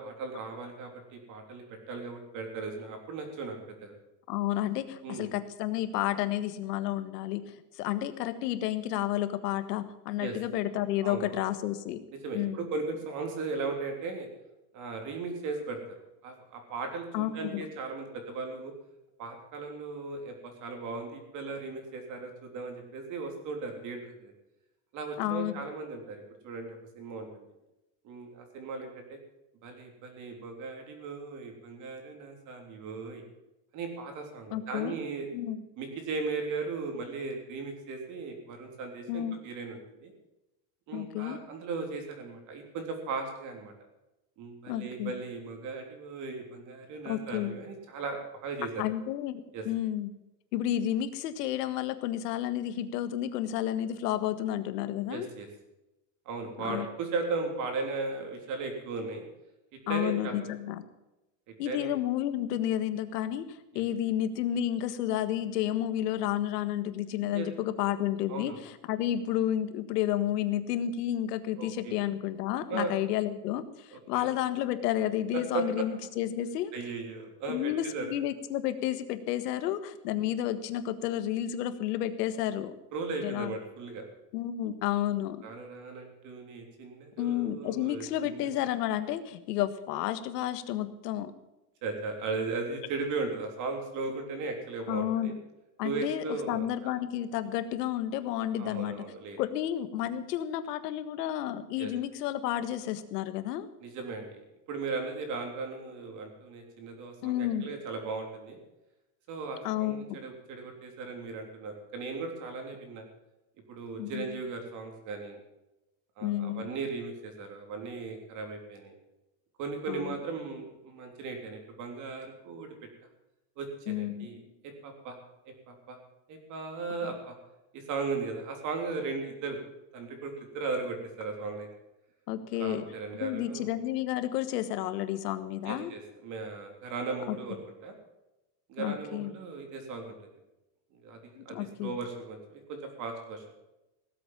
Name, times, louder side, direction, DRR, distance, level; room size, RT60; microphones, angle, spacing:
voice 1, 0.0-3.9 5.0-5.3 10.2-10.4 11.0-11.5 12.1-14.3 14.7-15.8 16.2-18.7 19.2-24.3 24.9-27.5 28.0-29.2 29.6-33.2 33.7-35.3 35.8-40.1 40.9-43.7 44.4-48.8 49.5-49.6 55.1-55.5 56.2-59.2 59.9-60.4 61.6-61.9 63.7-63.8 67.3-67.5 68.3-68.6 71.6-72.0 72.7-72.9 73.9-74.3 75.3-75.9 76.7-78.1 80.2-80.3 82.9-84.0 85.4-88.5 91.8-95.3 95.8-96.9 98.6-99.4 101.8-101.9 103.8-108.6 109.3-113.0 113.7-115.4 116.2-118.9 119.6-122.7 123.6-124.4 124.6-125.1 125.5-126.0 126.3-127.4 127.7-129.6 129.9-131.7 132.6-133.7 135.6-137.9 138.7-140.3 140.9-143.4, right 4 dB, 40° right, 4 dB, 3.4 m, -37 dB
voice 2, 4.3-12.0 12.3-12.7 17.1-17.7 25.2-25.6 34.5-34.9 35.3-35.6 39.1-39.4 40.9-41.4 44.7-45.1 47.0-47.6 48.8-50.1 50.5-55.3 56.6-56.8 59.9-60.8 61.6-76.7 77.5-82.7 83.2-83.6 84.3-85.4 87.2-91.3 94.9-95.4 95.8-98.9 99.4-103.7 107.2-107.7 109.6-110.2 114.0-114.3 116.2-116.7 119.9-120.2 123.9-124.5 132.3-132.8 133.2-135.9 137.3-137.4 138.8-139.3 141.4-142.0, left 12 dB, 85° left, 11 dB, 1.6 m, -31 dB
17.5 x 8.1 x 7.3 m, 0.95 s
cardioid pair, 170°, 46 cm